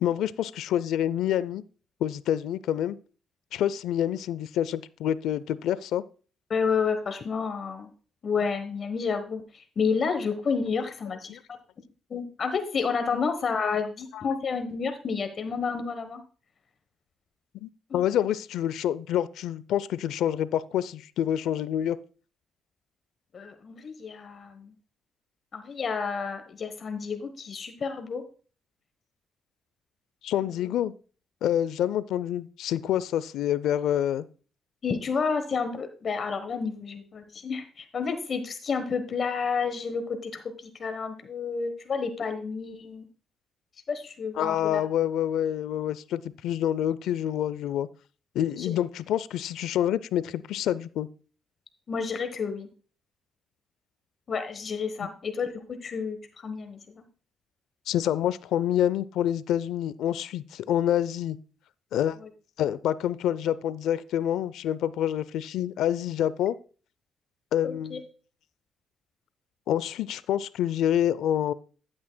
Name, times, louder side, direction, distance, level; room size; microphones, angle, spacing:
voice 1, 0.0-1.6 2.0-3.0 3.5-6.0 11.3-11.4 13.1-13.2 14.1-14.2 17.6-22.0 30.2-30.9 31.4-34.3 44.4-47.9 48.3-51.1 57.9-61.4 61.9-62.2 62.6-66.6 67.5-68.0 69.7-71.5, left 11 dB, 80° left, 0.4 m, -27 dB
voice 2, 6.5-7.9 8.2-11.3 12.1-16.2 17.9-18.0 23.3-24.7 25.5-28.2 34.8-43.1 43.9-44.8 48.6-48.7 51.9-52.7 54.3-57.0 67.6-68.0, left 5 dB, 50° left, 1.0 m, -30 dB
11.5 x 8.7 x 2.2 m
cardioid pair, 90°, 0 cm